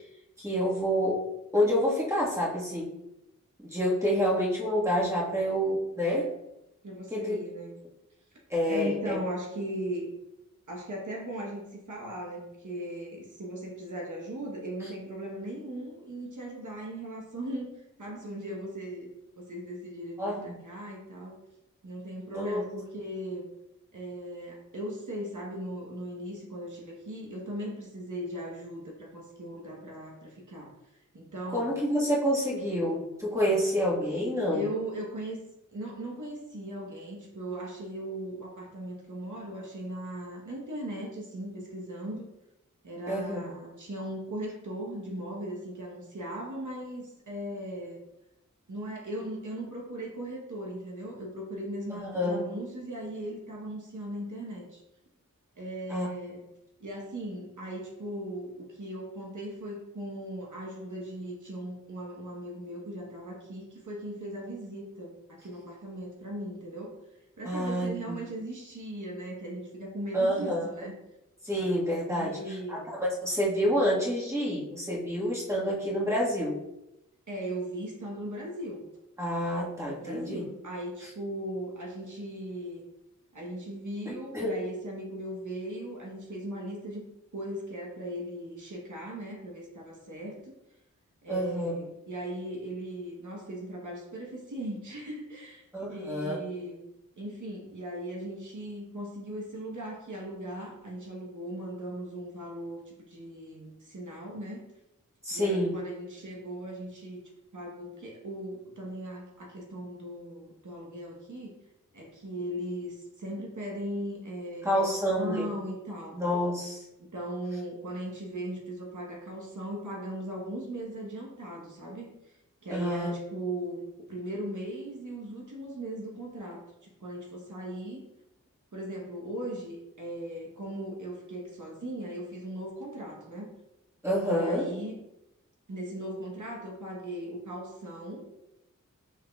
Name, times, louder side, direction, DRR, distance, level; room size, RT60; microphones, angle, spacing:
voice 1, 0.4-1.2 1.5-2.9 3.6-6.3 7.1-7.4 8.5-9.2 20.2-20.5 22.3-22.6 31.5-34.6 43.1-43.4 51.9-52.4 55.9-56.1 67.4-68.2 70.1-70.7 71.4-72.4 72.7-76.6 79.2-80.4 84.0-84.5 91.3-91.7 95.7-96.4 105.2-105.7 114.6-115.5 116.1-116.8 122.7-123.2 134.0-134.7, equal, 10° right, -5 dB, 1.5 m, -28 dB
voice 2, 6.8-7.7 8.7-10.1 10.7-19.1 19.4-21.4 21.8-23.4 23.9-30.7 31.1-31.7 34.5-35.4 35.7-42.3 42.8-48.0 48.7-54.8 55.6-56.4 56.8-66.9 67.4-71.0 72.1-72.9 77.3-78.9 80.0-82.8 83.3-87.0 87.3-90.5 91.2-96.8 97.2-104.6 105.3-111.6 111.9-116.2 117.0-122.4 122.6-128.0 128.7-133.5 134.2-135.0 135.7-138.3, right 1 dB, 65° right, -3 dB, 1.1 m, -38 dB
6.2 x 3.6 x 2.3 m, 0.89 s
wide cardioid pair, 50°, 32 cm